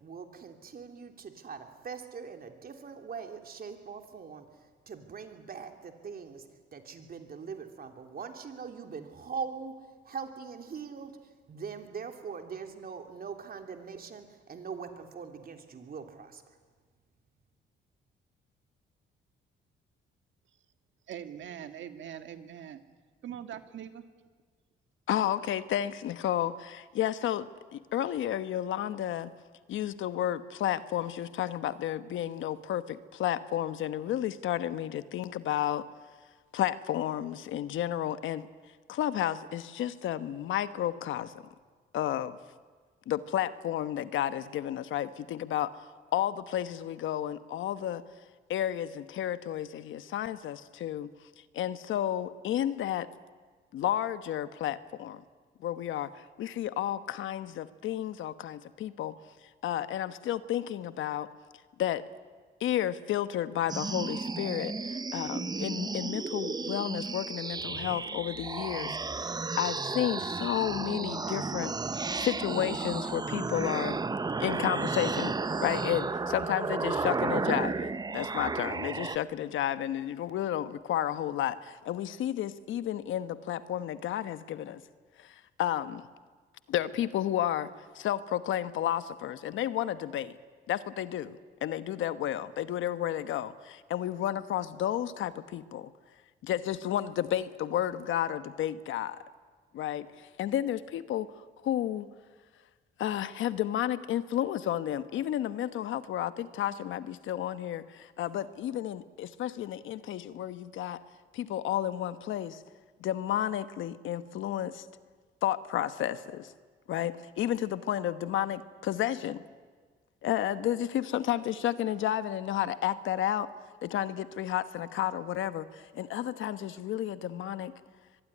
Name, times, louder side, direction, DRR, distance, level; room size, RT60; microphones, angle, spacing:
voice 1, 0.0-16.4, right 6 dB, 50° right, 5 dB, 3.3 m, -42 dB
voice 2, 21.1-22.8 23.2-24.0, right 9 dB, 70° right, 8 dB, 1.8 m, -42 dB
voice 3, 25.1-29.3 29.7-35.9 36.5-38.5 38.9-41.3 41.9-42.4 43.1-48.0 48.5-51.1 51.5-53.1 53.7-55.2 55.6-59.2 59.6-61.3 61.8-62.1 62.6-71.7 72.1-74.0 74.4-75.3 75.6-84.8 85.2-86.1 86.7-90.4 90.7-95.9 96.4-99.2 99.7-101.3 101.6-102.1 103.0-111.0 111.3-112.6 113.0-114.9 115.4-116.5 116.9-119.4 120.2-123.5 123.8-127.7, left 11 dB, 80° left, 13 dB, 1.2 m, -32 dB
sound 1, 63.7-79.2, right 4 dB, 20° right, 0.7 m, -33 dB
24.0 x 21.5 x 10.0 m, 1.5 s
cardioid pair, 90°, 20 cm